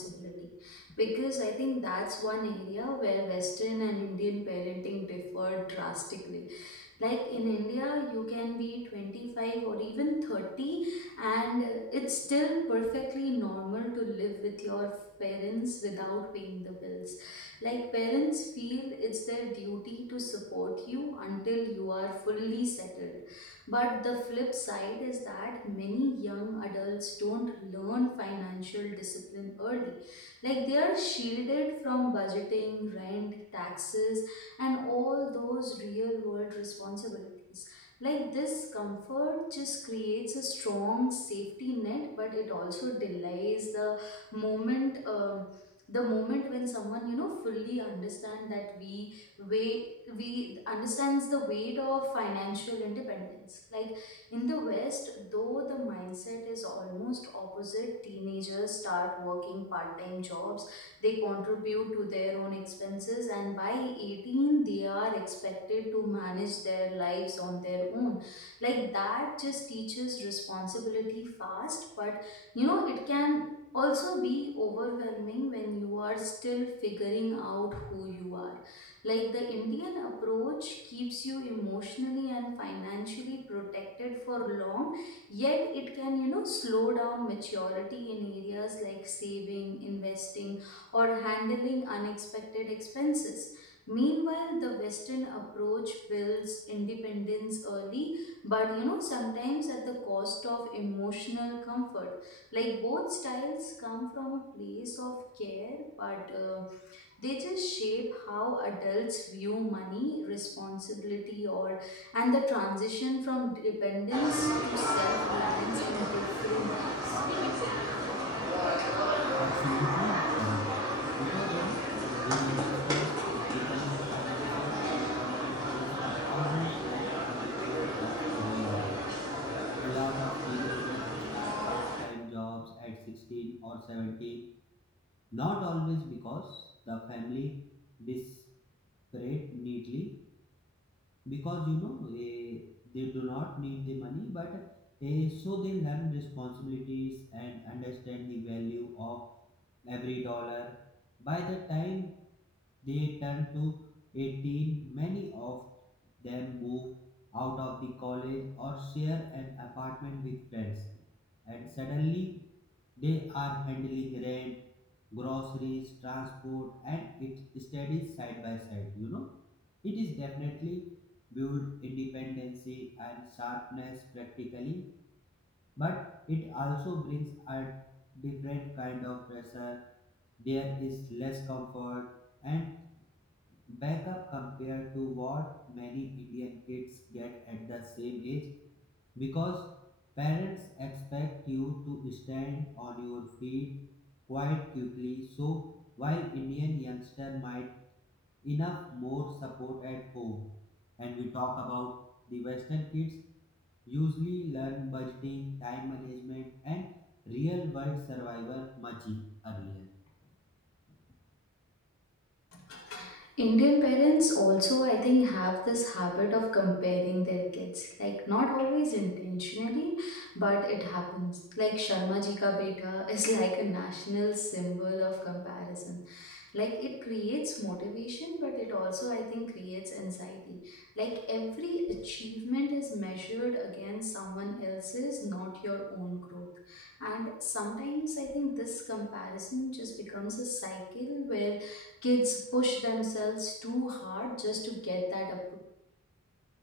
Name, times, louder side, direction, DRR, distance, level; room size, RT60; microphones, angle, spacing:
voice 1, 0.0-14.9 15.2-45.4 45.9-73.4 73.7-117.2 212.7-245.5, left 1 dB, 80° left, -3 dB, 3.3 m, -33 dB
sound 1, 114.1-132.0, equal, 20° right, 3.0 m, -33 dB
voice 2, 119.4-120.7 121.2-121.9 122.2-125.9 126.2-128.9 129.8-134.5 135.3-137.7 138.0-138.4 139.1-140.2 141.3-144.7 145.0-149.3 149.8-150.8 151.2-152.1 152.8-153.9 154.1-155.7 156.2-157.0 157.3-161.0 161.5-162.4 163.0-164.6 165.1-169.3 169.8-170.9 171.3-174.9 175.8-177.8 178.1-179.9 180.4-182.1 182.4-182.7 183.7-188.5 189.2-189.7 190.2-193.8 194.3-195.7 196.0-197.7 198.4-200.4 201.0-202.0 202.3-203.2 203.9-206.9 207.3-209.9, left 1 dB, 25° left, 0 dB, 1.0 m, -37 dB
14.0 x 7.7 x 3.7 m, 0.85 s
head